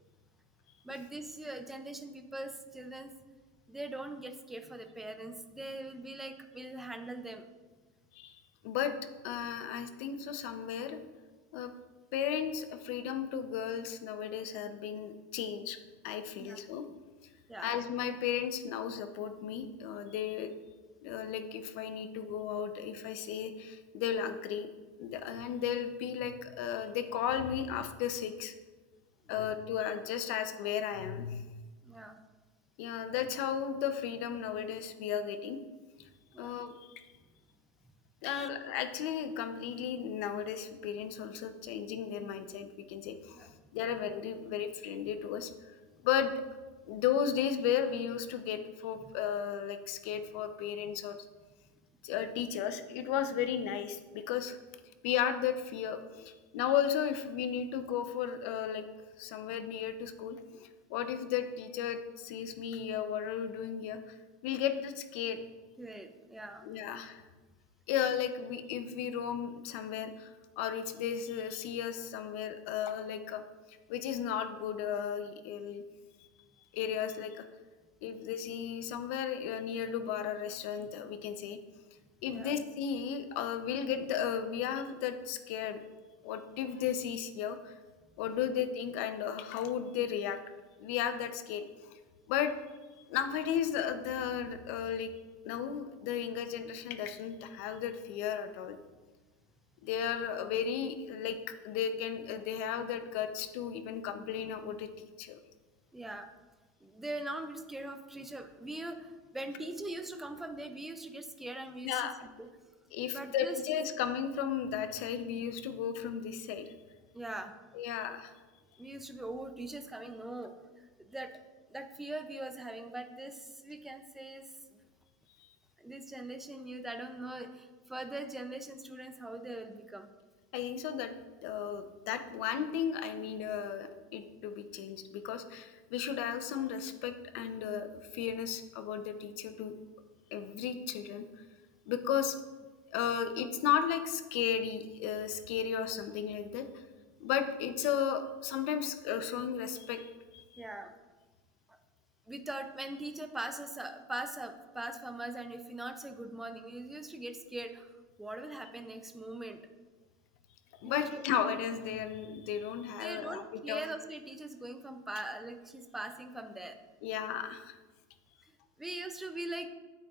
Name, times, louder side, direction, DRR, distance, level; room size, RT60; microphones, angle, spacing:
voice 1, 0.8-3.1 3.7-7.5 16.4-16.6 17.5-17.8 29.3-29.5 31.8-32.2 36.3-36.6 38.2-38.5 43.3-43.5 65.8-66.7 82.3-82.5 88.3-88.5 105.9-106.3 106.8-112.5 113.1-113.6 117.1-117.5 118.8-121.3 121.7-124.8 125.8-130.1 150.6-150.9 151.7-151.8 152.3-159.6 160.8-161.2 163.0-166.8 168.8-169.7, right 1 dB, 5° right, 7 dB, 0.4 m, -42 dB
voice 2, 8.1-8.9 9.2-11.0 11.5-11.7 12.1-15.8 16.0-16.9 17.6-20.5 21.0-24.7 25.0-28.5 29.3-31.5 32.8-35.6 36.4-37.0 38.2-45.7 46.0-46.3 46.9-51.2 52.0-54.6 55.0-58.8 59.2-64.2 64.4-65.4 66.6-67.2 67.9-70.3 70.6-73.4 73.9-75.8 76.7-77.4 78.0-81.6 82.2-85.8 86.2-87.8 88.2-90.4 90.8-91.6 92.3-92.5 93.1-95.1 95.4-98.8 99.8-105.4 111.8-112.1 112.9-116.7 117.7-118.3 130.5-131.1 131.4-137.9 138.1-139.7 140.3-141.3 141.9-142.4 142.9-146.8 147.2-150.6 160.8-163.4 163.7-163.8 167.0-167.8, left 8 dB, 55° left, 9 dB, 0.6 m, -34 dB
8.8 x 8.7 x 2.4 m, 1.3 s
supercardioid pair, 175°, 9 cm